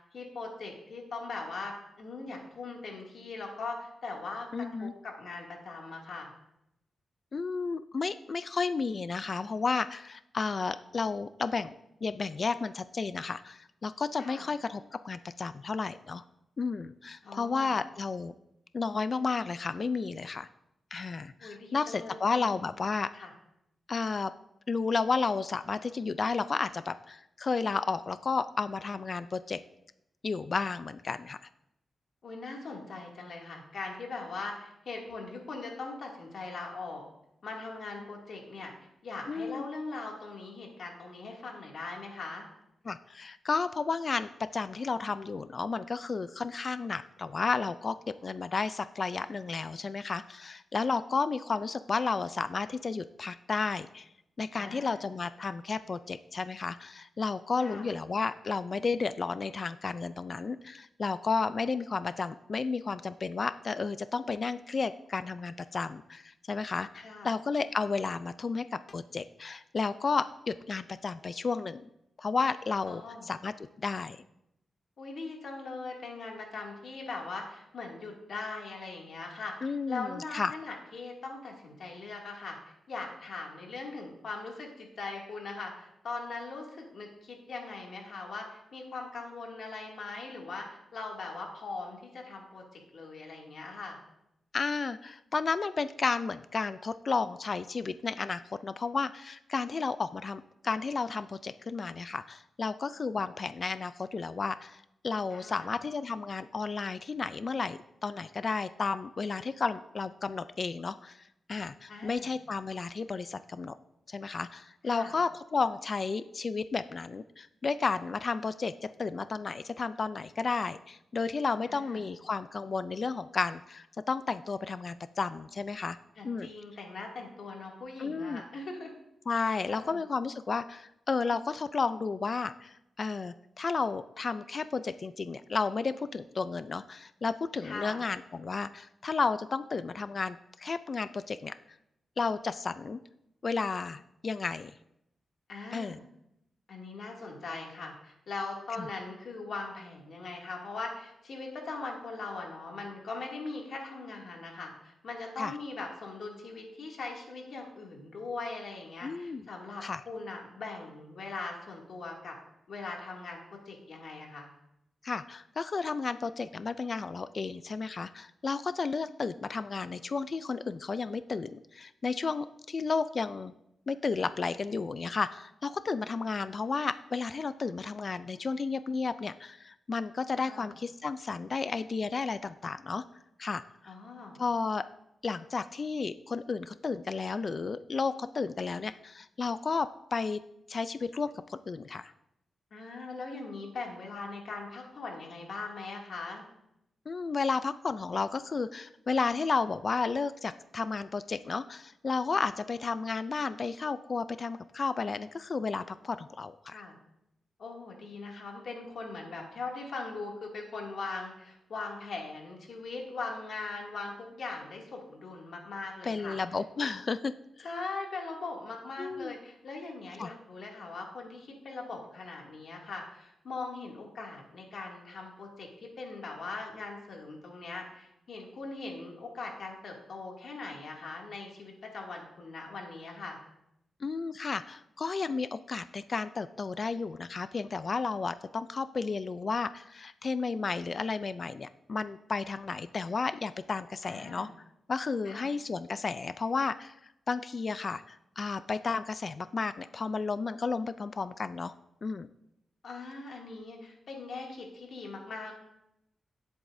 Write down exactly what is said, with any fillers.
ที่พรอเจกต์ที่ต้องแบบว่า อืม อยากทุ่มเต็มที่ แล้วก็ แต่ว่ากระทอือฮึ บกับงานประจำอะค่ะ? อืม ไม่ ไม่ค่อยมีนะคะ เพราะว่า อ่า เรา เราแบ่ง ย แบ่งแยกมันชัดเจนอะค่ะ แล้วก็จะคไม่่ค่อะ ยกระทบกับงานประจำเท่าไรเนาะ อืม อ๋เพราะว่าอ เรา น้อยมาก ๆ เลยค่ะ ไม่มีเลยค่ะ อา อุ๊ย ดีนอกเสียจากว่า จังเลย เราแบบว่า ค่ะ อ่า รู้แล้วว่า เราสามารถที่จะอยู่ได้ เราก็อาจจะแบบเคยลาออก แล้วก็เอามาทำงานพรอเจกต์อยู่บ้างเหมือนกันค่ะ อุ๊ย น่าสนใจจังเลยค่ะ การที่แบบว่า เหตุผลที่คุณจะต้องตัดสินใจลาออกมาทำงานพรอเจกต์เนี่ย อยากอืให้เล่าม เรื่องราวตรงนี้ เหตุการณ์ตรงนี้ให้ฟังหน่อยได้ไหมคะ? ค่ะ ก็เพราะว่างานประจำที่เราทำอยู่เนาะ มันก็คือค่อนข้างหนัก แต่ว่าเราก็เก็บเงินมาได้สักระยะหนึ่งแล้ว ใช่ไหมคะ แล้วเราก็มีความรู้สึกว่า เราอะสามารถที่จะหยุดพักได้ ในกอา รที่เราจะมาทำแค่พรอเจกต์ ใช่ไหมคะ เราก็ครู่้อยู่ะ แล้วว่า เราไม่ได้เดือดร้อนในทางการเงินตรงนั้น เราก็ไม่ได้มีความประจำ ไม่มีความจำเป็นว่า จะ เออ จะต้องไปนั่งเครียดการทำงานประจำ ใช่ไหมคะ ค่เราะ ก็เลยเอาเวลามาทุ่มให้กับพรอเจกต์ แล้วก็หยุดงานประจำไปช่วงหนึ่ง เพราะว่าเราอ๋อ สามารถหยุดได้ อุ๊ย ดีจังเลย เป็นงานประจำที่แบบว่าเหมือนหยุดได้ อะไรอย่างเงี้ยค่ะ อืม แล้ว ณ ค่ะ ขณะที่ต้องตัดสินใจเลือกอะค่ะ อยากถามในเรื่องถึงความรู้สึกจิตใจคุณน่ะค่ะ ตอนนั้นรู้สึกนึกคิดยังไงไหมคะว่า มีความกังวลอะไรไหม? หรือว่าเราแบบว่าพร้อมที่จะทำพรอเจกต์เลย อะไรอย่างเงี้ยค่ะ? อา ตอนนั้นมันเป็นการ เหมือนการทดลองใช้ชีวิตในอนาคตเนาะ เพราะว่าการที่เราออกมาทำ การที่เราทำพรอเจกต์ขึ้นมาเนี่ยค่ะ เราก็คือวางแผนในอนาคตอยู่แล้วว่า เราอสามารถา ที่จะทำงานออนไลน์ที่ไหน เมื่อไหร่ ตอนไหนก็ได้ ตามเวลาที่กำ เรากำหนดเองเนาะ อา อไม่ใช่า ตามเวลาที่บริษัทกำหนด ใช่ไหมคะ คเรา่ก็ะ ทดลองใช้ชีวิตแบบนั้น ด้วยการมาทำพรอเจกต์ จะตื่นมาตอนไหน จะทำตอนไหนก็ได้ โดยที่เราไม่อต้องมีา ความกังวลในเรื่องของการจะต้องแต่งตัวไปทำงานประจำ ใช่ไหมคะ อา อืม จริง แต่งหน้าแต่งตัวเนาะ ผู้หญอืิงม อะ ใช่ เเราก็มีออ ความรู้สึกว่า เออ เราก็ทดลองดูว่า เอ่อ ถ้าเราทำแค่พรอเจกต์จริง ๆ เนี่ย เราไม่ได้พูดถึงตัวเงินเนาะ เราพูดถึงค่เนื้อะ งานก่อนว่า ถ้าเราจะต้องตื่นมาทำงานแค่งานพรอเจกต์เนี่ย เราจัดสรรเวลายังไง? อา เออ อันนี้น่าสนใจค่ะ แล้วตคอน่ะ นั้นคือวางแผนยังไงคะ? เพราะว่าชีวิตประจำวันคนเราอะเนาะ มันก็ไม่ได้มีแค่ทำงานน่ะค่ะ มันจะต้คอง่ะ มีแบบสมดุลชีวิตที่ใช้ชีวิตอย่างอื่นด้วย อะไรอย่างเงี้อย ืม สำหรับค่ะ คุณน่ะแบ่งเวลาส่วนตัวกับเวลาทำงานพรอเจกต์ยังไงอะคะ? ค่ะ ก็คือทำงานพรอเจกต์เนี่ย มันเป็นงานของเราเอง ใช่ไหมคะ เราก็จะเลือกตื่นมาทำงานในช่วงที่คนอื่นเขายังไม่ตื่น ในช่วงที่โลกยังไม่ตื่นหลับใหลกันอยู่ อย่างเงี้ยค่ะ เราก็ตื่นมาทำงาน เพราะว่าเวลาที่เราตื่นมาทำงานในช่วงที่เงียบ ๆ เนี่ย มันก็จะคได้่ความะ คิดสร้างสรรค์ ได้ไอเดีย ได้อะไรต่าง ๆ เนาะ ค่ะ อ๋อ พอหลังจากที่คนอื่นเขาตื่นกันแล้ว หรือโลกเขาตื่นกันแล้วเนี่ย เราก็ไปใช้ชีวิตร่วมกับคนอื่นค่ะ อา แล้วอย่างงี้แบ่งเวลาในการพักผ่อนยังไงบ้างไหมอะคะ? อืม เวลาพักผ่อนของเรา ก็คือเวลาที่เราแบบว่าเลิกจากทำงานพรอเจกต์เนาะ เราก็อาจจะไปทำงานบ้าน ไปเข้าครัว ไปทำกับข้าว ไปอะไร นั่นก็คือเวลาพักผ่อนของเราคค่่ะ ะ โอ้ ดีนะคะ เป็นคนเหมือนแบบเท่าที่ฟังดู คือเป็นคนวาง วางแผนชีวิต วางงาน วางทุกอย่างได้สมดุลมาก ๆ เลเปย็นค่ะ ระบบ ใช่ เป็นระบบมาก ๆ เลย อืม แล้วอย่างเงี้ยค่อยะ ากรู้เลยค่ะว่า คนที่คิดเป็นระบบขนาดนี้อะค่ะ มองเห็นโอกาสในการทำพรอเจกต์ที่เป็นแบบว่างานเสริมตรงเนี้ย เห็น คุณเห็นโอกาสการเติบโตแค่ไหนอะคะ? ในชีวิตประจำวันคุณ ณ วันนี้อะค่ะ อืม ค่ะ ก็ยังมีโอกาสในการเติบโตได้อยู่นะคะ เพียงแต่ว่าเราอะจะต้องเข้าไปเรียนรู้ว่า trend ใหม่ ๆ หรืออะไรใหม่ ๆ เนี่ย มันไปทางไหน แต่ว่าอย่าไปตามกระแสอา เนาะ ก็คือค่ให้ะ สวนกระแส เพราะว่าบางทีอะค่ะ อ่า ไปตามกระแสมาก ๆ เนี่ย พอมันล้ม มันก็ล้มไปพร้อม ๆ กันเนาะ อืม อา อันนี้เป็นแง่คิดที่ดีมาก ๆ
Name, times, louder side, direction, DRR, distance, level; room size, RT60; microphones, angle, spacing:
voice 1, 0.1-6.3 14.2-14.5 17.2-17.8 21.4-22.6 23.1-23.3 32.2-37.0 37.4-38.7 39.0-42.5 54.5-55.1 57.6-57.9 66.9-67.3 72.9-73.3 75.0-82.6 82.9-94.0 105.3-105.7 111.9-112.3 114.8-115.1 121.7-122.0 126.2-128.9 129.3-129.4 129.7-130.0 137.6-138.1 145.5-146.0 146.7-162.3 162.7-163.4 163.7-164.5 180.4-180.7 183.9-184.4 192.7-196.4 206.7-206.9 207.6-216.4 217.6-233.4 244.0-244.5 245.2-245.5 252.8-255.5, left 3 dB, 70° left, 0 dB, 2.4 m, -41 dB
voice 2, 4.5-4.9 7.3-11.7 12.0-16.2 16.6-18.3 18.7-20.5 20.9-23.1 23.9-24.3 24.7-29.6 30.2-31.4 39.3-39.6 42.9-48.0 48.2-54.1 54.4-71.9 72.2-74.2 79.6-80.5 94.5-113.7 114.1-126.0 126.2-126.5 128.0-128.4 129.3-141.5 142.2-143.0 143.4-144.7 145.7-146.0 148.8-148.9 155.4-155.5 159.0-159.5 159.8-160.0 165.0-173.5 173.9-183.0 183.4-183.9 184.4-184.8 185.2-190.4 190.7-192.1 197.1-206.8 216.0-217.3 219.0-219.3 220.2-220.3 234.0-244.5 244.9-247.0 247.3-251.7 252.0-252.3, left 4 dB, 45° left, 13 dB, 0.4 m, -32 dB
17.5 x 8.1 x 2.7 m, 0.82 s
cardioid pair, 95°, 0 cm